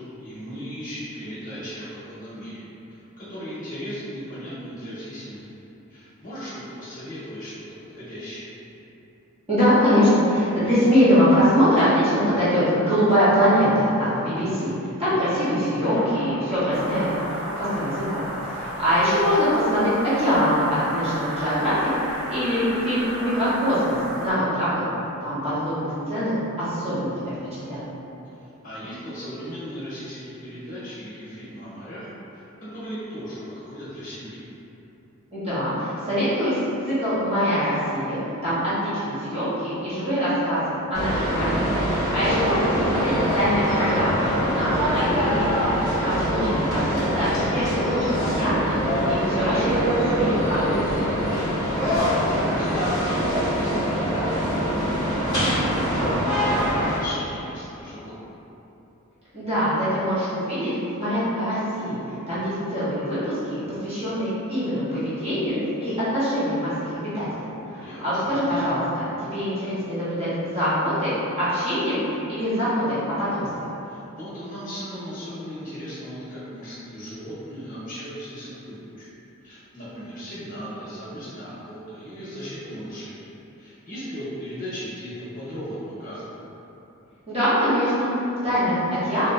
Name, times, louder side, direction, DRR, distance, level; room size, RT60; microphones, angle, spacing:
voice 1, 0.2-2.6 2.9-5.5 5.9-8.5 18.7-19.0 28.4-34.4 42.3-42.9 51.5-58.1 67.8-68.4 73.8-79.1 79.4-83.2 83.6-86.3, equal, 35° left, -10 dB, 1.2 m, -37 dB
voice 2, 9.5-19.9 20.2-24.9 25.2-27.8 35.3-41.6 42.1-44.2 44.5-45.5 46.0-51.1 59.3-71.1 71.4-72.0 72.3-73.5 87.3-89.3, equal, 30° right, -14 dB, 1.1 m, -23 dB
sound 1, 15.8-23.4, left 1 dB, ahead, 0.4 m, -39 dB
sound 2, 16.7-24.3, right 1 dB, 75° right, 0.5 m, -35 dB
sound 3, 40.9-57.0, equal, 15° left, 0.9 m, -24 dB
3.4 x 2.7 x 2.6 m, 2.9 s
head